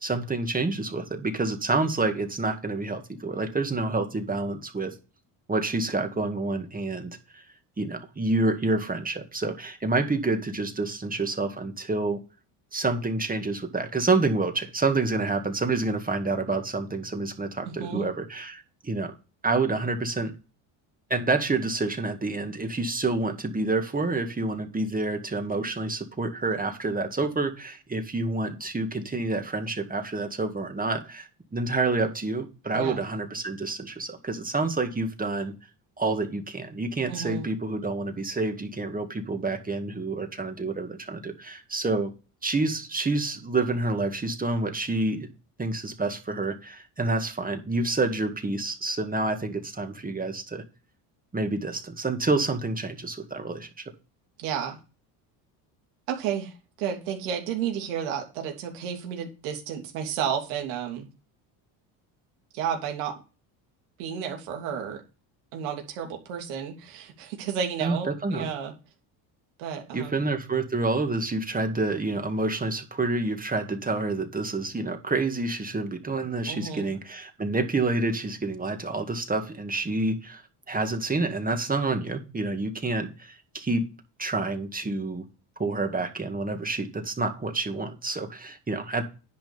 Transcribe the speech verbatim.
something changes with it because it sounds like it's not gonna be healthy for her. Like, there's no healthy balance with what she's got going on and, you know, your your friendship. So it might be good to just distance yourself until something changes with that. Because something will change. Something's gonna happen. Somebody's gonna find out about something. Somebody's gonna talk to Mhm. whoever. You know, I would one hundred percent, and that's your decision at the end. If you still want to be there for her, if you want to be there to emotionally support her after that's over, if you want to continue that friendship after that's over or not, entirely up to you. But I would Yeah. one hundred percent distance yourself because it sounds like you've done all that you can. You can't save Mhm. people who don't want to be saved. You can't reel people back in who are trying to do whatever they're trying to do. So she's she's living her life. She's doing what she thinks is best for her, and that's fine. You've said your piece, so now I think it's time for you guys to maybe distance until something changes with that relationship. Yeah. Okay, good. Thank you. I did need to hear that, that it's okay for me to distance myself and um yeah, by not being there for her. I'm not a terrible person because I, you No, know, definitely not. yeah. But You've been um there for her through all of this. You've tried to, you know, emotionally support her. You've tried to tell her that this is, you know, crazy. She shouldn't be doing this. She's mhm, getting manipulated. She's getting lied to, all this stuff, and she hasn't seen it. And that's not on you. You know, you can't keep trying to pull her back in whenever she, that's not what she wants. So, you know, at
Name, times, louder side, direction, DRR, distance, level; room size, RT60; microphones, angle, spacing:
voice 1, 0.0-5.0 5.5-7.4 7.8-12.2 12.7-19.1 19.4-20.3 21.1-35.5 36.0-42.1 42.4-45.3 45.6-50.6 51.3-53.8 67.8-68.5 69.9-80.4 80.7-83.9 84.2-85.2 85.6-89.0, right 3 dB, 20° right, 6 dB, 2.1 m, -28 dB
voice 2, 17.6-18.1 32.7-33.0 37.1-37.5 54.4-54.8 56.1-61.1 62.5-63.1 64.0-65.0 65.5-68.7 69.6-70.2 76.5-76.9, right 8 dB, 90° right, 3 dB, 2.9 m, -32 dB
10.5 x 5.2 x 5.2 m, 0.31 s
supercardioid pair, 90°, 45 cm